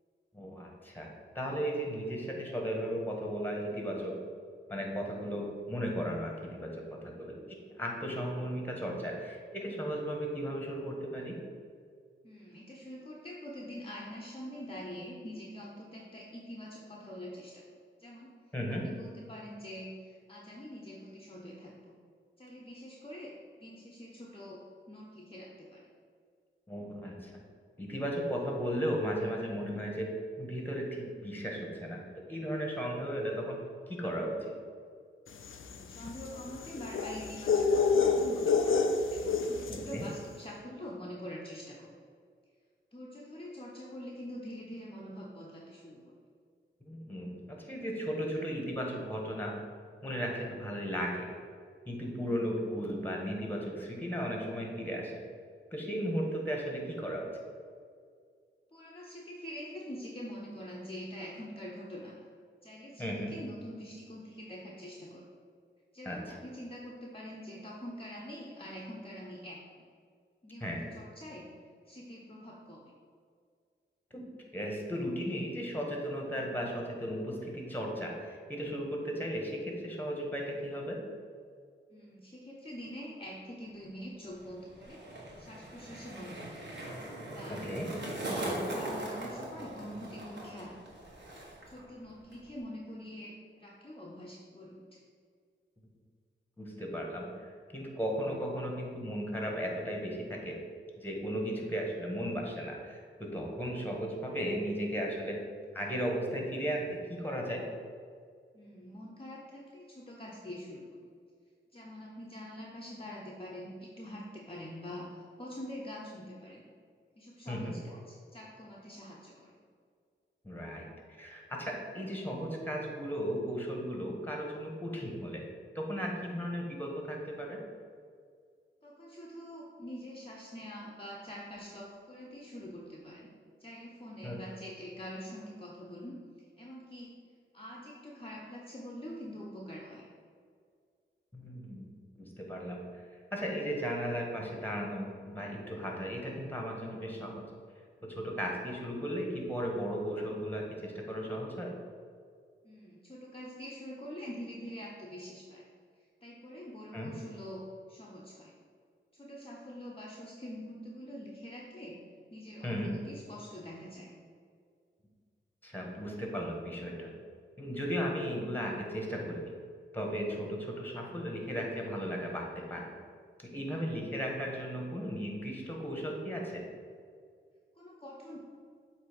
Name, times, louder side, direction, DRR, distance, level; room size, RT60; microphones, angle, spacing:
voice 1, 0.3-1.1 1.3-4.1 4.7-7.3 7.8-11.3 18.5-18.8 26.7-27.4 27.8-30.1 30.4-32.0 32.3-33.6 33.9-34.5 39.7-40.0 46.8-49.5 50.0-51.3 51.8-55.2 55.7-57.3 63.0-63.3 66.0-66.4 70.6-70.8 74.1-81.0 87.5-87.9 96.6-100.5 101.0-105.4 105.7-107.6 117.5-117.7 120.4-120.9 121.2-125.4 125.7-127.6 134.2-134.4 141.3-141.9 142.2-142.8 143.3-147.4 148.0-151.7 156.9-157.1 162.6-162.9 165.6-167.1 167.6-169.5 169.9-172.9 173.5-176.6, equal, 10° left, 0 dB, 1.5 m, -36 dB
voice 2, 12.2-17.6 18.0-18.3 18.7-22.0 22.4-23.3 23.6-24.6 24.9-25.9 35.6-41.9 42.9-46.2 58.7-62.3 62.6-65.2 65.9-69.8 70.4-71.5 71.9-72.9 81.9-85.0 85.4-86.7 87.3-87.6 88.0-90.9 91.7-95.0 108.5-110.8 111.7-116.7 117.2-119.6 128.8-133.3 133.6-136.2 136.6-137.1 137.5-140.1 152.6-155.7 156.2-158.5 159.1-162.0 162.3-164.1 177.7-178.4, equal, 30° left, -3 dB, 0.9 m, -45 dB
sound 1, 35.4-40.0, left 4 dB, 90° left, 0.5 m, -28 dB
Skateboard, 84.2-91.8 92.1-92.6, right 1 dB, 60° right, 1.4 m, -40 dB
7.7 x 2.9 x 5.3 m, 2.1 s
cardioid pair, 55°, 20 cm